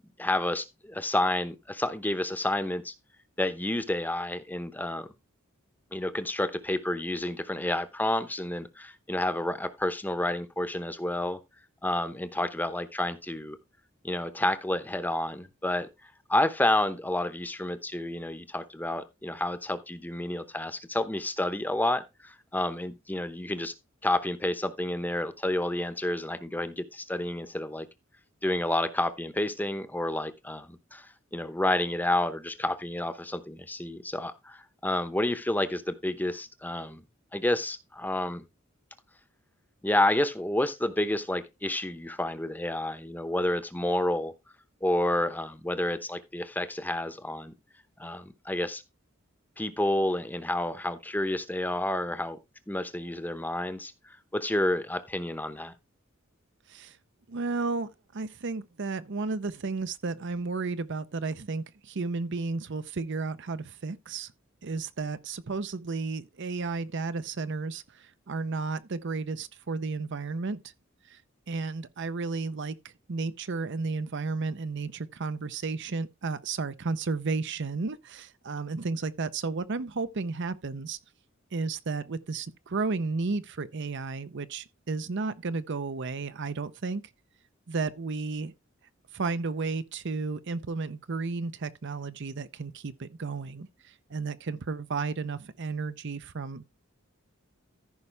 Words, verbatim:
have us assign assi- gave us assignments that used A I and um, you know construct a paper using different A I prompts, and then you know have a, ri- a personal writing portion as well, um, and talked about like trying to you know tackle it head on. But I found a lot of use from it too. You know, you talked about you know how it's helped you do menial tasks. It's helped me study a lot, um, and you know you can just copy and paste something in there. It'll tell you all the answers, and I can go ahead and get to studying instead of like doing a lot of copy and pasting or like um, you know writing it out or just copying it off of something I see. So, uh, um, what do you feel like is the biggest? Um, I guess, um, yeah, I guess what's the biggest like issue you find with A I? You know, whether it's moral or um, whether it's like the effects it has on, um, I guess, people and, and how how curious they are or how much they use their minds. What's your opinion on that? Well, I think that one of the things that I'm worried about that I think human beings will figure out how to fix is that supposedly A I data centers are not the greatest for the environment. And I really like nature and the environment and nature conversation, uh, sorry, conservation, um, and things like that. So what I'm hoping happens is that with this growing need for A I, which is not going to go away, I don't think, that we find a way to implement green technology that can keep it going and that can provide enough energy from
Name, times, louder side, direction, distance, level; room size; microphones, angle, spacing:
voice 1, 0.2-2.9 3.4-5.1 5.9-11.4 11.8-13.6 14.0-15.9 16.3-23.7 24.0-27.9 28.4-31.1 31.3-37.0 37.3-38.4 39.8-44.3 44.8-47.5 48.0-48.8 49.6-52.4 52.7-55.7, left 1 dB, 10° left, 0.8 m, -30 dB
voice 2, 57.3-64.3 64.6-70.6 71.1-71.2 71.5-81.0 81.5-87.0 87.7-88.5 89.1-96.6, right 4 dB, 60° right, 0.7 m, -33 dB
14.0 x 5.4 x 3.4 m
head